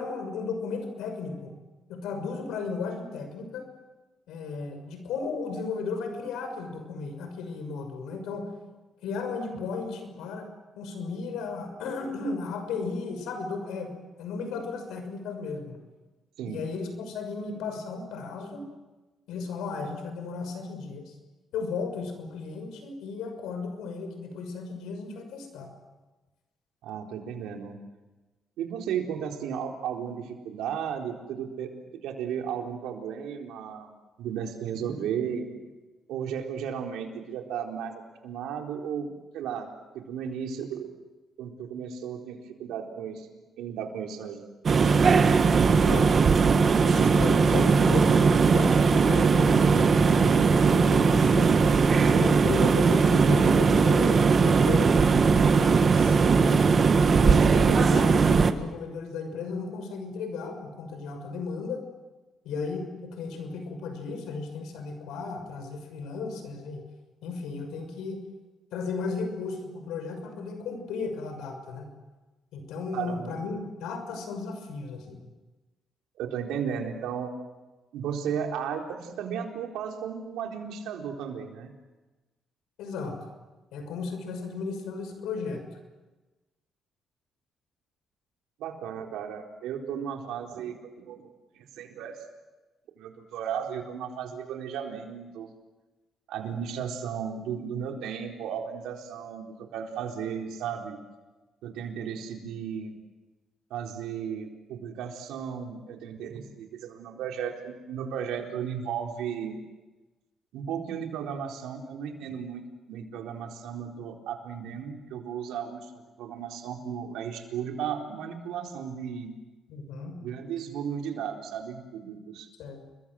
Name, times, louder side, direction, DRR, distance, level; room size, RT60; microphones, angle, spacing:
voice 1, 0.0-1.5 1.9-3.7 4.3-8.5 9.0-10.5 10.8-15.8 16.4-18.7 19.3-21.1 21.5-25.7 45.8-46.2 46.8-51.5 52.0-55.1 55.4-56.7 57.1-61.8 62.4-66.8 67.2-68.2 68.7-71.9 72.5-75.2 82.8-83.2 83.7-85.6 119.7-120.1 122.6-122.8, left 4 dB, 90° left, 7 dB, 6.2 m, -35 dB
voice 2, 26.8-27.8 28.6-33.9 34.2-35.6 36.1-39.7 39.9-40.9 41.4-44.4 72.9-73.4 76.2-77.3 77.9-81.7 88.6-91.2 91.8-92.2 93.0-95.5 96.3-101.0 101.6-103.0 103.7-109.6 110.5-119.3 120.2-122.5, right 8 dB, 90° right, 2 dB, 4.0 m, -35 dB
sound 1, 44.6-58.5, right 5 dB, 45° right, 1.7 m, -20 dB
29.5 x 23.0 x 7.7 m, 1.2 s
cardioid pair, 90°, 0 cm